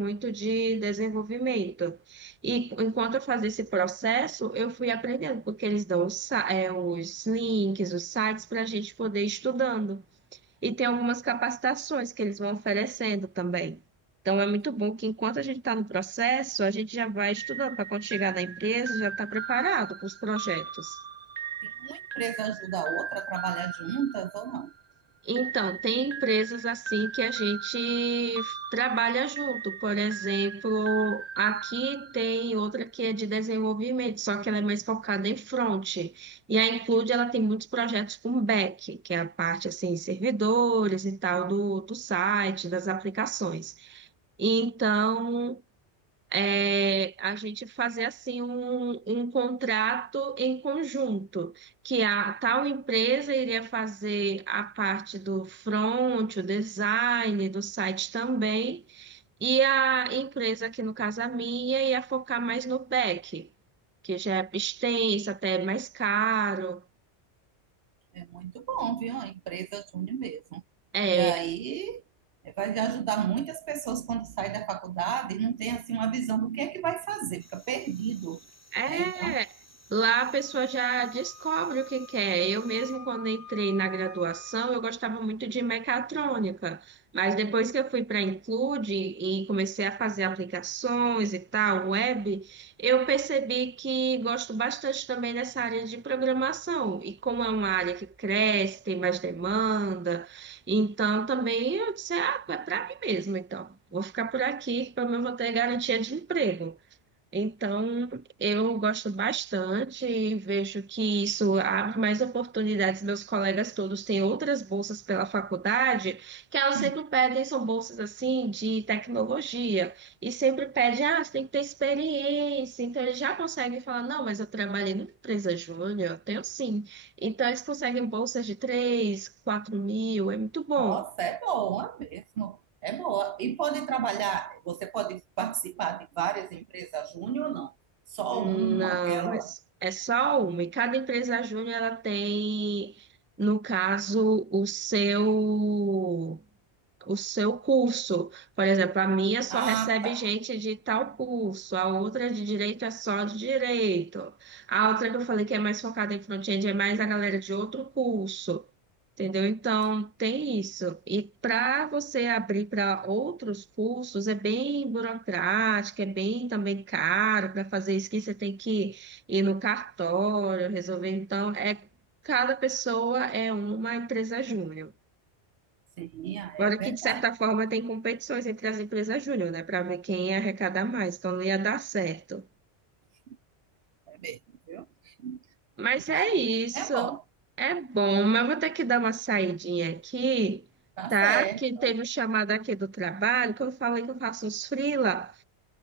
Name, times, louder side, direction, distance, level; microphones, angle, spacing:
voice 1, 0.0-10.0 10.6-13.8 14.2-21.0 25.2-44.1 44.4-45.6 46.3-63.5 64.0-66.8 70.9-71.4 78.7-79.5 79.9-106.8 107.3-131.0 138.3-139.4 139.8-143.1 143.4-146.4 147.0-158.6 159.2-171.9 172.2-174.9 176.6-182.5 185.8-187.1 187.6-190.6 191.1-195.3, right 5 dB, 15° right, 0.4 m, -28 dB
sound 1, 17.4-24.8 25.4-32.6, right 7 dB, 40° right, 0.9 m, -38 dB
voice 2, 21.6-24.7 68.1-70.6 71.1-72.0 72.4-78.4 78.9-79.4 116.7-116.9 130.8-137.7 138.1-139.5 149.5-150.2 176.0-177.2 184.1-184.4 184.7-185.4 186.1-186.3 186.7-187.2 191.0-191.9, right 10 dB, 70° right, 0.8 m, -32 dB
sound 2, 77.4-83.0, left 1 dB, 15° left, 2.8 m, -56 dB
Wind instrument woodwind instrument, 80.4-84.7, left 7 dB, 85° left, 3.0 m, -47 dB
omnidirectional pair, 1.1 m